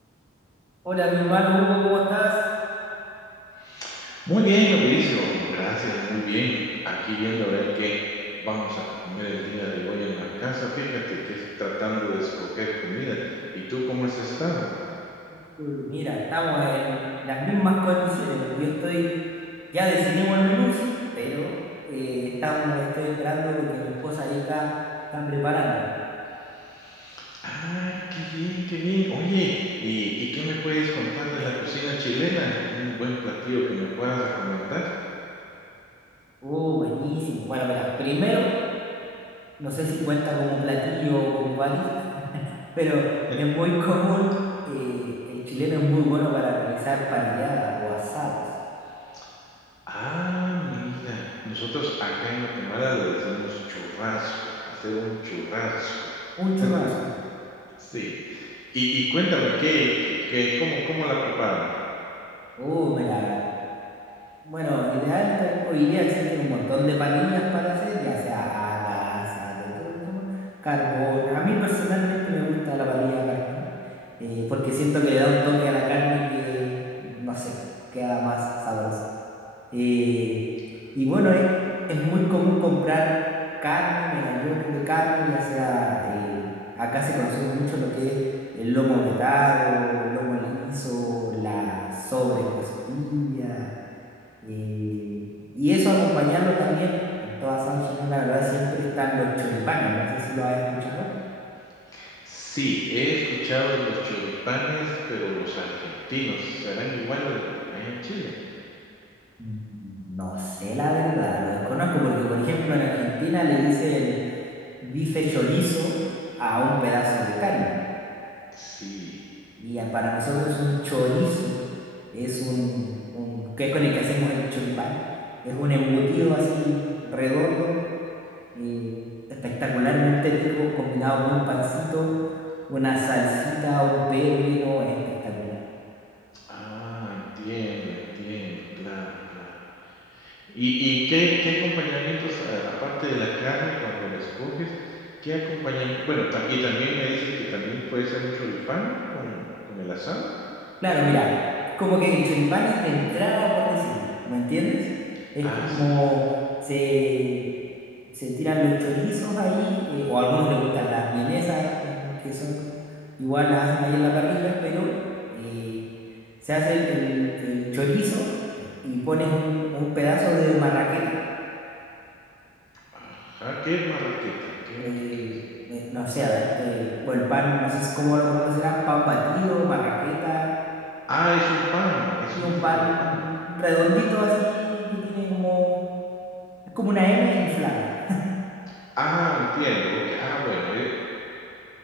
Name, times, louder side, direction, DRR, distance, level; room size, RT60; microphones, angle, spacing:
voice 1, 0.8-2.3 15.6-19.1 19.7-21.6 21.9-24.7 25.1-25.9 36.4-38.6 39.6-41.9 42.3-42.4 42.8-43.1 43.4-44.3 44.7-48.5 56.4-56.9 62.6-63.4 64.4-70.2 70.6-73.6 74.2-77.5 77.9-79.0 79.7-80.4 80.9-81.5 81.9-83.2 83.6-86.5 86.7-88.2 88.5-93.7 94.4-95.3 95.5-101.1 109.4-114.2 114.8-116.0 116.4-117.7 119.6-121.6 122.1-125.0 125.4-127.8 128.5-129.0 129.3-132.1 132.7-135.5 150.8-151.3 151.8-154.9 155.3-156.3 156.7-157.5 158.1-162.8 163.2-165.0 165.3-165.8 166.4-168.3 168.6-171.2 174.8-175.4 175.7-180.5 182.3-185.8 186.8-188.2, equal, 10° right, -6 dB, 1.7 m, -24 dB
voice 2, 3.6-8.1 8.4-14.7 26.5-34.9 49.1-49.2 49.9-56.1 57.8-61.7 101.9-108.3 118.5-119.2 136.5-139.5 140.1-150.3 155.4-156.0 172.9-174.9 175.2-175.3 181.1-182.5 182.7-183.1 189.0-190.9, equal, 20° left, -6 dB, 1.0 m, -27 dB
9.3 x 6.2 x 6.8 m, 2.8 s
head